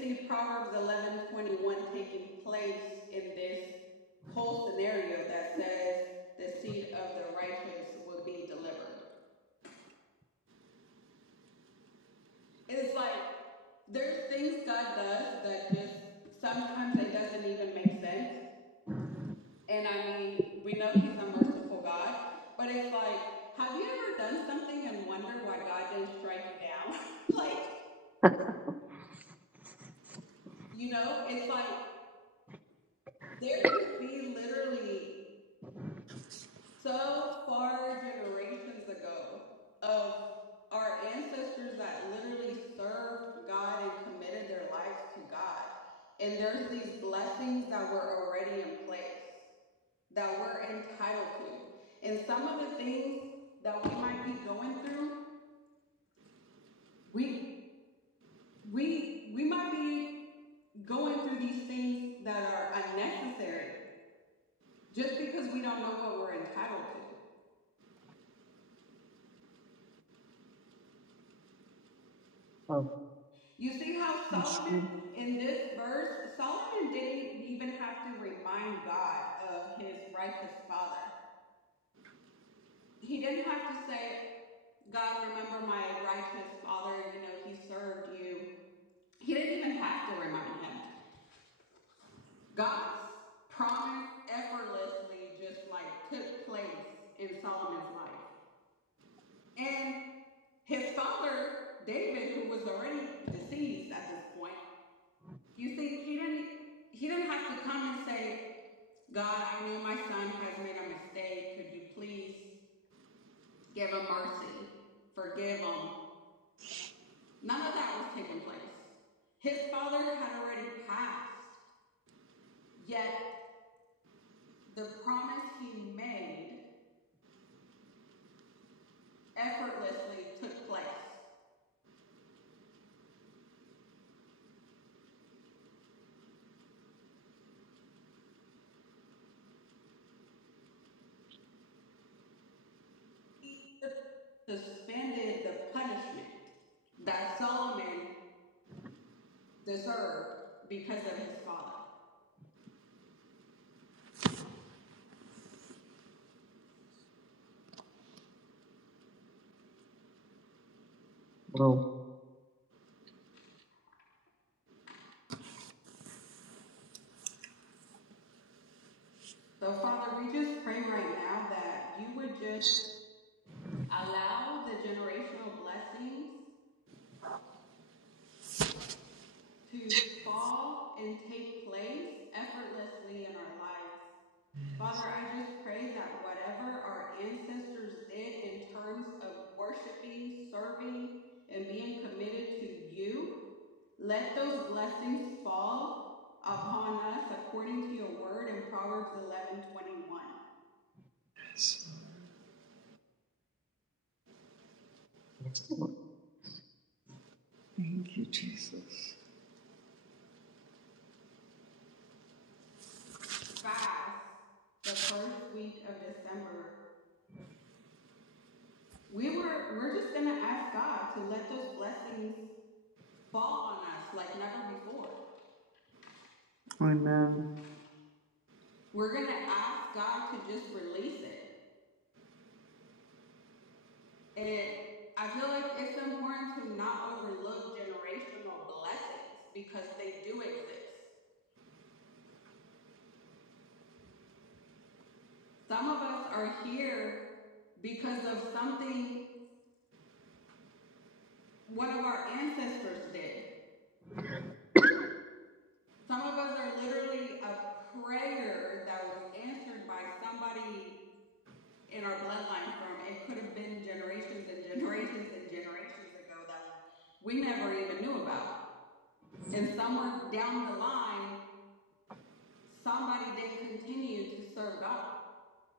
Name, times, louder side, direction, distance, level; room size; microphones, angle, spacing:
voice 1, 0.0-3.7 4.3-6.0 6.4-9.0 9.6-9.8 12.7-13.3 13.9-15.9 16.4-18.3 19.7-23.2 23.5-27.6 30.7-31.8 33.3-35.1 36.8-39.4 39.8-40.3 40.7-45.7 46.2-49.4 50.1-53.2 53.6-55.2 57.1-57.4 58.6-60.1 60.7-63.8 64.9-67.2 73.3-74.9 75.1-81.1 83.0-84.2 84.9-88.5 89.2-91.4 92.0-92.1 92.5-93.1 93.5-96.8 97.2-98.2 99.6-100.0 100.7-104.6 105.6-106.5 106.9-108.4 109.1-112.4 113.7-114.7 115.2-115.9 117.4-118.7 119.4-121.4 122.8-123.2 124.7-126.6 129.4-131.2 143.4-143.5 143.8-143.9 144.5-146.3 147.0-148.1 149.7-150.3 150.6-151.8 163.3-163.4 164.9-165.0 169.6-172.7 173.9-176.3 179.7-184.0 184.8-191.1 191.5-193.3 194.0-196.0 196.4-200.4 213.6-214.2 214.9-216.7 219.1-222.3 223.3-225.2 226.0-226.3 227.6-227.7 228.9-231.4 234.4-234.7 235.2-239.2 239.5-240.8 245.7-247.2 247.8-249.2 251.7-253.5 256.1-260.9 261.9-268.5 269.5-271.4 272.7-275.0, left 2 dB, 55° left, 3.8 m, -37 dB
voice 2, 18.9-19.3 20.9-21.0 28.2-28.3 28.7-29.0 29.8-30.2 33.2-33.4 35.6-36.2 72.7-72.9 161.5-161.8 173.6-173.9 205.5-205.9 206.4-206.6 254.1-255.1 269.4-269.6, right 1 dB, 10° right, 1.1 m, -30 dB
voice 3, 207.8-209.1 213.3-213.5 214.8-215.1 226.8-227.5, right 4 dB, 65° right, 1.2 m, -32 dB
26.0 x 25.5 x 7.1 m
head